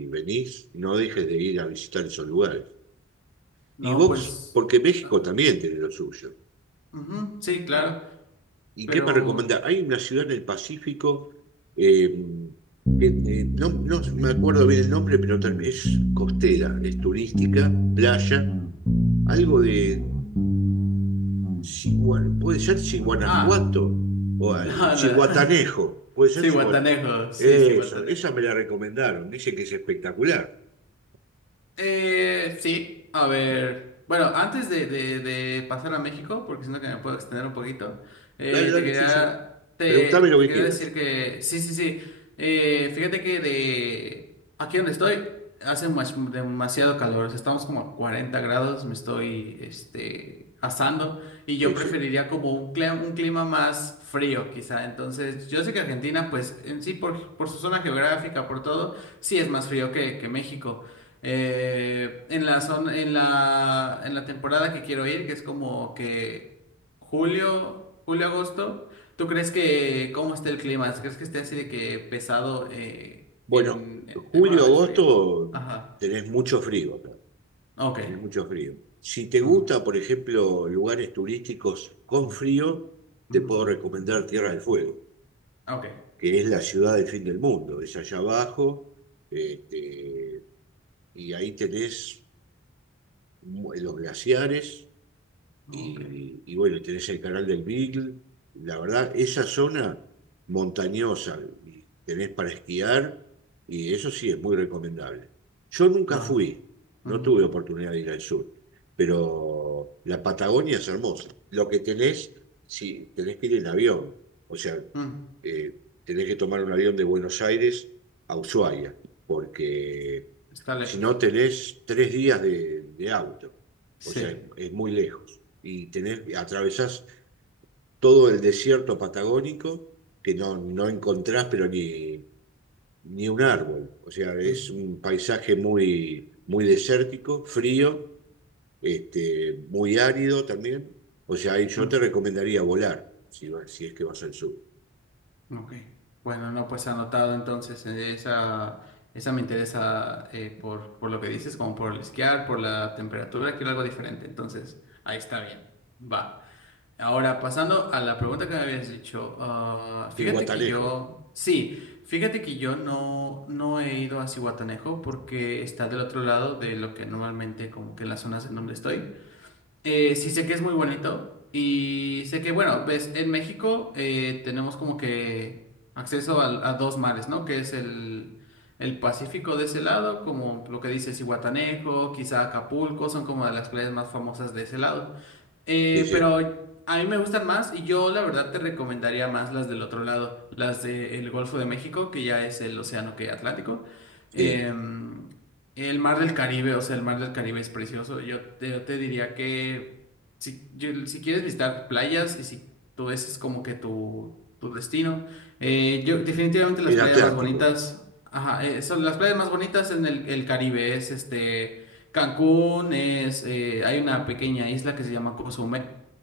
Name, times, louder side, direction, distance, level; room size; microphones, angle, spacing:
voice 1, 0.0-2.6 3.8-4.3 4.5-6.3 7.7-7.8 8.8-11.3 11.8-12.5 13.0-18.5 19.3-20.1 21.6-23.9 24.4-26.8 27.4-30.5 38.5-39.2 39.9-40.8 51.6-51.9 73.5-73.8 74.1-75.6 76.0-77.2 78.0-78.8 79.0-82.8 83.3-85.0 86.2-88.8 89.3-90.4 91.2-92.1 93.4-94.8 95.7-98.2 98.6-100.0 100.5-101.8 102.1-103.1 103.7-105.2 105.7-106.6 107.1-108.5 109.0-112.3 112.7-114.1 114.5-114.8 115.4-115.7 116.1-117.8 118.3-118.9 119.3-120.2 120.9-123.3 124.1-125.2 125.6-127.0 128.0-129.8 130.2-132.2 133.0-136.2 136.5-138.0 138.8-140.9 141.3-143.0 143.4-144.6 160.2-160.9 185.9-186.2 194.4-194.6 206.9-207.6, right 4 dB, 70° right, 0.5 m, -24 dB
voice 2, 3.8-4.2 6.9-7.9 8.9-9.4 23.2-23.5 24.6-25.5 26.4-28.1 31.8-32.9 33.1-33.8 34.1-39.4 39.8-40.2 40.5-44.2 44.6-45.2 45.6-66.4 67.1-67.7 68.1-73.2 73.5-75.0 75.5-75.8 77.8-78.1 79.4-79.6 83.3-83.5 85.7-85.9 95.7-96.1 106.1-106.3 107.0-107.3 114.9-115.1 120.7-120.9 124.0-124.3 134.4-134.6 141.8-141.9 145.5-145.8 146.2-148.7 149.1-154.7 155.1-155.6 156.0-156.3 157.0-169.0 169.8-171.2 171.5-175.6 176.0-178.3 178.8-185.4 185.7-186.5 186.9-190.3 190.6-195.3 195.8-199.9 200.4-202.6 203.0-204.3 204.6-207.9 208.3-211.7 212.1-215.8, left 1 dB, 70° left, 1.9 m, -26 dB
sound 1, 12.9-24.7, equal, ahead, 1.1 m, -24 dB
23.5 x 8.4 x 5.1 m
head